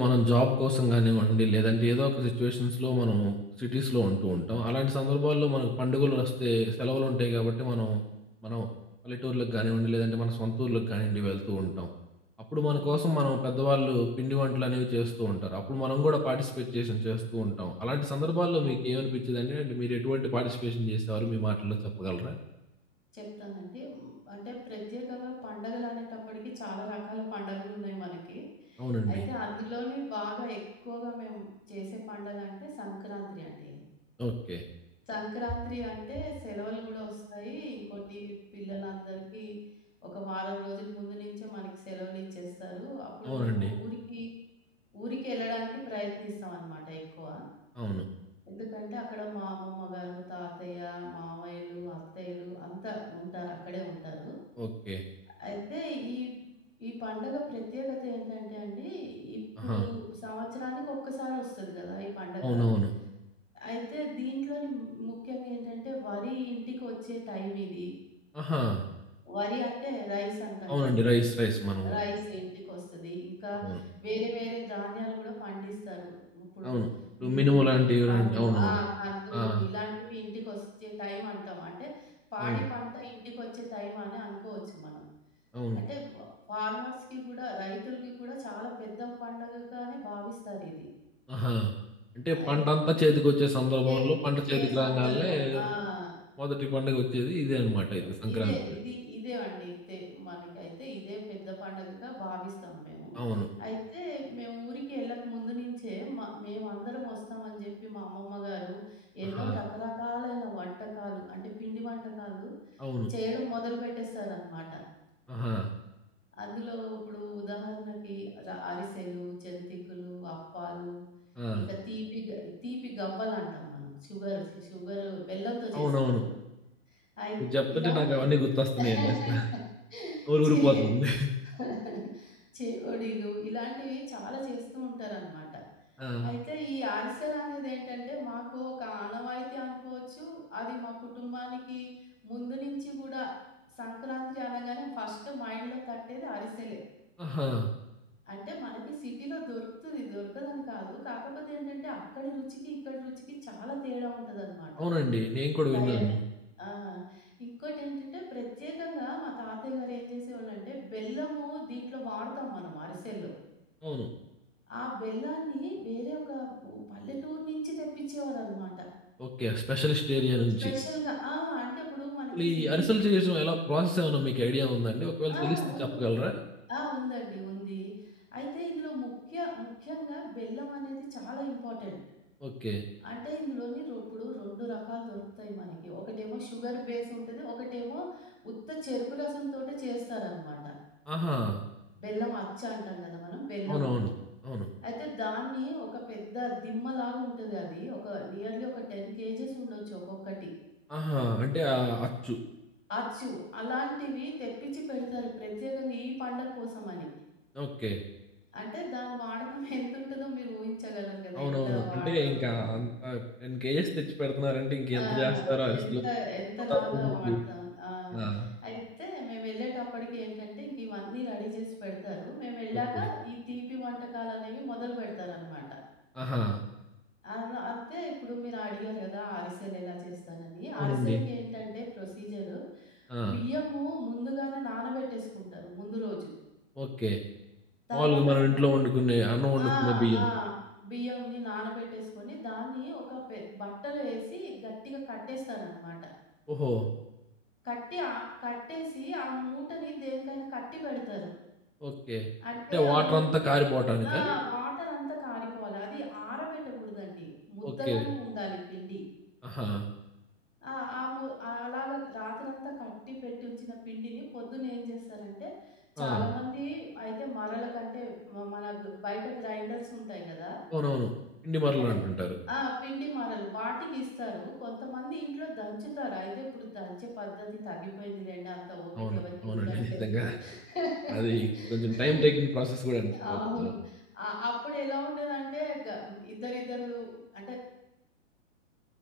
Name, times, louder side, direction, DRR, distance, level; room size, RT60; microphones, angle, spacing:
voice 1, 0.0-8.0 8.4-8.7 9.0-11.9 12.4-22.3 28.8-29.2 34.2-34.6 43.2-43.7 47.8-48.0 54.6-55.0 59.6-59.9 62.4-62.9 68.3-68.8 70.7-71.9 73.6-73.8 76.6-76.9 77.2-78.8 79.3-79.7 82.4-82.6 85.5-85.8 91.3-91.7 92.1-95.7 96.4-98.6 103.1-103.5 109.3-109.6 112.8-113.1 115.3-115.7 121.4-121.7 125.7-126.2 127.4-129.4 130.3-131.3 136.0-136.3 147.2-147.7 154.8-156.2 163.8-164.1 169.2-170.7 172.3-176.4 182.4-182.8 191.1-191.6 193.7-194.1 194.4-194.7 200.9-202.4 207.5-208.0 211.4-216.0 216.7-217.4 218.1-218.5 222.9-223.0 226.2-226.6 230.7-231.2 233.1-233.4 236.8-237.2 237.9-240.2 246.5-246.9 251.8-252.3 252.7-254.4 257.6-258.0 259.4-259.9 266.0-266.3 270.7-271.1 271.4-272.4 279.0-280.3 281.1-283.7, left 1 dB, ahead, -1 dB, 1.2 m, -28 dB
voice 2, 12.7-13.0 18.5-18.7 23.1-33.8 35.1-39.6 40.0-44.3 44.9-47.4 48.5-54.4 55.4-62.7 63.5-68.0 69.3-71.2 71.8-76.8 77.2-85.0 85.8-90.9 92.3-93.0 93.8-94.0 94.5-96.1 98.0-112.5 113.1-114.8 116.4-121.0 121.5-126.3 127.2-128.3 128.8-129.6 129.9-130.9 131.4-135.6 136.2-141.9 142.2-143.3 143.8-146.8 148.3-154.7 155.7-156.1 156.6-163.3 164.7-168.9 170.6-173.0 175.3-176.0 176.7-182.0 183.0-190.7 192.0-194.1 194.8-200.5 202.9-207.1 208.5-212.8 214.9-225.8 227.2-236.3 237.9-238.6 239.5-240.5 240.8-246.1 247.6-251.3 252.4-253.5 254.0-259.0 260.6-270.6 271.8-272.1 272.5-282.2 283.1-287.6, left 1 dB, 85° left, 0 dB, 6.9 m, -37 dB
14.5 x 8.8 x 8.3 m, 0.90 s
hypercardioid pair, 130°, 38 cm